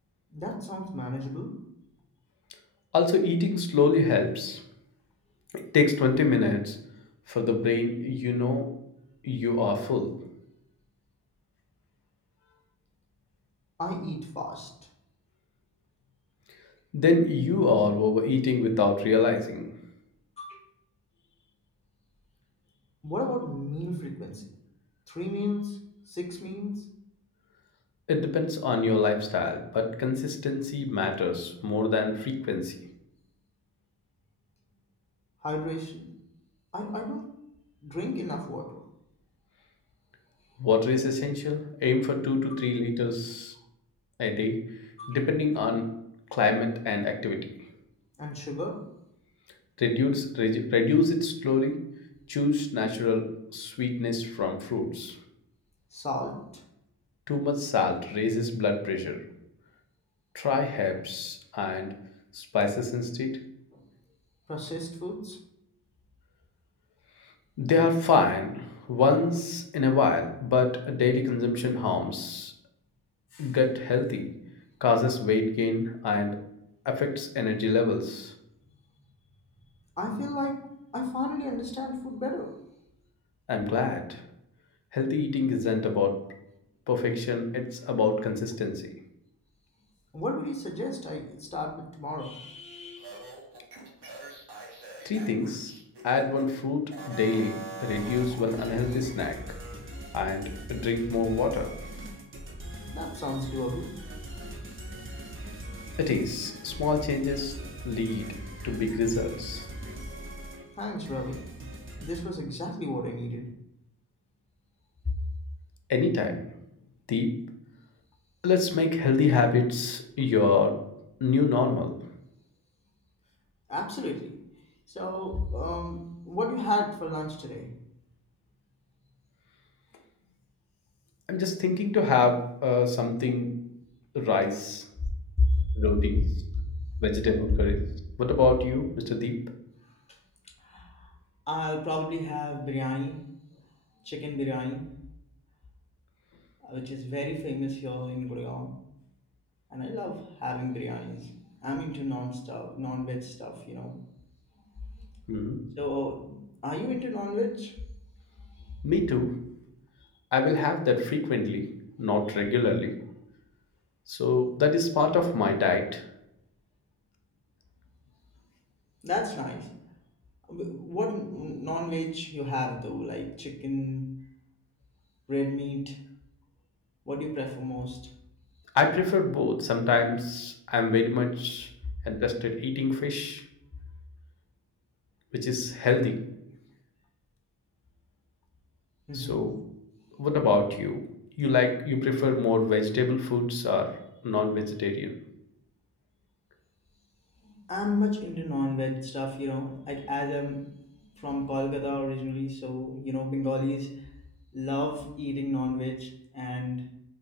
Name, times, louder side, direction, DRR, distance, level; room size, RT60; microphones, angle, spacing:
voice 1, 0.3-1.6 13.8-14.7 20.4-20.6 23.0-24.4 25.1-25.8 26.1-26.8 35.4-36.1 36.7-37.3 37.8-38.7 45.0-45.2 48.2-48.8 55.9-56.6 63.7-63.8 64.5-65.4 80.0-80.6 80.9-82.5 90.1-93.3 101.7-101.8 102.8-103.9 110.8-111.4 112.0-113.5 123.7-124.4 124.9-126.0 126.2-127.7 135.4-135.6 140.6-141.1 141.5-143.2 144.0-144.9 146.6-148.7 149.7-151.3 151.6-153.9 155.0-155.1 155.8-157.7 169.0-169.7 170.5-174.0 175.3-176.0 177.1-178.0 189.1-189.4 190.1-190.3 197.4-200.6 201.2-204.1 204.5-206.8, left 2 dB, 15° left, 1 dB, 0.6 m, -32 dB
voice 2, 2.9-4.6 5.5-6.8 7.3-8.7 9.2-10.1 16.9-19.6 28.1-32.7 40.6-43.5 44.2-44.6 45.1-45.9 46.3-47.4 49.8-51.8 52.3-55.2 57.3-59.2 60.3-61.9 62.3-63.3 67.6-72.5 73.4-74.3 74.8-76.4 76.9-78.3 83.5-84.2 84.9-86.2 86.9-88.8 95.0-95.7 96.0-99.6 100.1-101.7 106.0-107.5 107.8-108.3 108.6-109.7 115.9-116.4 117.1-117.3 118.4-120.8 121.2-121.9 131.3-133.5 134.1-134.8 135.8-136.2 137.0-137.8 138.2-139.3 155.3-155.6 158.8-159.3 160.3-161.7 162.0-162.9 164.1-166.1 178.7-181.7 182.0-183.4 185.3-186.2 189.1-189.5 190.2-191.0 191.4-194.0 194.2-195.1, left 4 dB, 85° left, 6 dB, 0.6 m, -26 dB
sound 1, 93.0-96.5 96.9-99.8, right 3 dB, 80° right, 0.9 m, -43 dB
sound 2, 97.9-112.2, right 1 dB, 35° right, 0.5 m, -41 dB
2.6 x 2.5 x 4.0 m, 0.80 s
wide cardioid pair, 80°, 39 cm